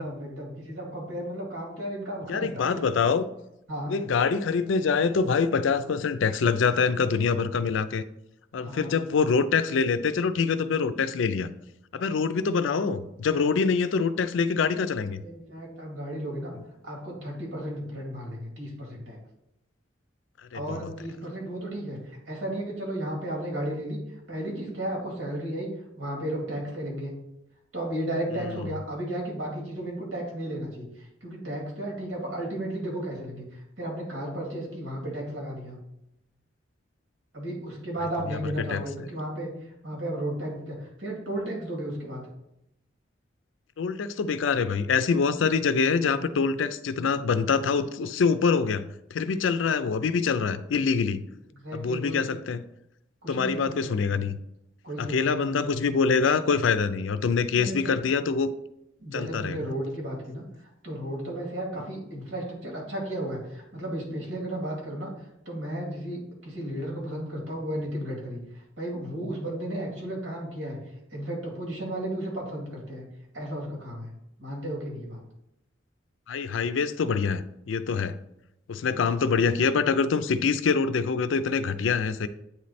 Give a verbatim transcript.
एकदम एकदम किसी से कंपेयर, मतलब काम क्या है इनका, यार एक बात बताओ, हाँ। वे गाड़ी खरीदने जाए तो भाई पचास परसेंट टैक्स लग जाता है इनका दुनिया भर का मिला के। और फिर हाँ जब वो रोड टैक्स ले लेते हैं, चलो ठीक है तो फिर रोड टैक्स ले लिया, अबे रोड भी तो बनाओ। जब रोड ही नहीं है तो रोड टैक्स लेके गाड़ी का चलाएंगे? इनफैक्ट आप गाड़ी लोगे ना, आपको थर्टी परसेंट डिफरेंट मार देंगे, तीस परसेंट टैक्स। अरे और बहुत है तीस यार। परसेंट वो तो ठीक है, ऐसा नहीं है कि चलो यहाँ पे आपने गाड़ी ले ली, पहली चीज क्या है, आपको सैलरी आई, वहां पे लोग टैक्स करेंगे, तो अब ये डायरेक्ट टैक्स हो गया। हम्म। अभी क्या है कि बाकी चीजों में इनको टैक्स नहीं लेना चाहिए, क्योंकि टैक्स तो है ठीक है, पर अल्टीमेटली देखो कैसे लेंगे, फिर आपने कार परचेज की वहां पे टैक्स लगा दिया, अभी उसके भाई बाद आप दुनिया नहीं भर देना के चाहोगे टैक्स है। क्योंकि वहां पे वहां पे अब रोड टैक्स, फिर टोल टैक्स दोगे उसके बाद। टोल टैक्स तो बेकार है भाई, ऐसी बहुत सारी जगह है जहाँ पे टोल टैक्स जितना बनता था उस- उससे ऊपर हो गया, फिर भी चल रहा है, वो अभी भी चल रहा है इलीगली। अब एग्जैक्टली बोल भी exactly, क्या वही सकते हैं? कुछ नहीं तुम्हारी कर बात कोई सकते भाई, सुनेगा नहीं। कोई नहीं अकेला सुनेगा। बंदा कुछ भी बोलेगा कोई फायदा नहीं, और तुमने केस नहीं भी कर जैसे दिया तो वो जैसे चलता तुमने रहेगा। रोड की बात की ना, तो रोड तो वैसे यार काफी इंफ्रास्ट्रक्चर अच्छा किया हुआ है, मतलब स्पेशली अगर मैं बात करूँ ना, तो मैं जिस किसी लीडर को पसंद करता हूँ वो है नितिन गडकरी। भाई वो उस बंदे ने एक्चुअली काम किया है, इनफैक्ट अपोजिशन वाले भी उसे पसंद करते हैं, ऐसा उसका काम है। मानते हो कि नहीं ये बात? भाई हाईवेज तो बढ़िया है, ये तो है, उसने काम तो बढ़िया किया, बट अगर तुम सिटीज के रोड देखोगे तो इतने घटिया हैं सही।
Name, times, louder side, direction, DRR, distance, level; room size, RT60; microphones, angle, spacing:
voice 1, 0.0-3.1 3.7-3.9 8.6-8.9 15.2-16.5 16.8-19.2 20.5-24.0 24.3-27.1 27.7-35.8 37.3-39.5 39.8-42.3 51.5-52.2 53.2-54.1 54.8-55.7 57.6-58.0 59.0-60.5 60.8-65.1 65.5-68.4 68.8-70.8 71.1-73.1 73.3-74.1 74.4-75.2, right 1 dB, 85° right, -1 dB, 2.3 m, -34 dB
voice 2, 2.3-3.2 3.9-8.0 8.5-11.5 11.9-15.2 20.5-20.8 28.3-28.6 38.3-38.4 38.7-39.1 43.8-48.8 49.1-51.2 51.7-52.6 53.3-54.4 55.0-58.5 59.1-59.6 76.3-78.1 78.7-82.3, left 5 dB, 80° left, 13 dB, 0.4 m, -25 dB
8.5 x 3.1 x 4.2 m, 0.85 s
head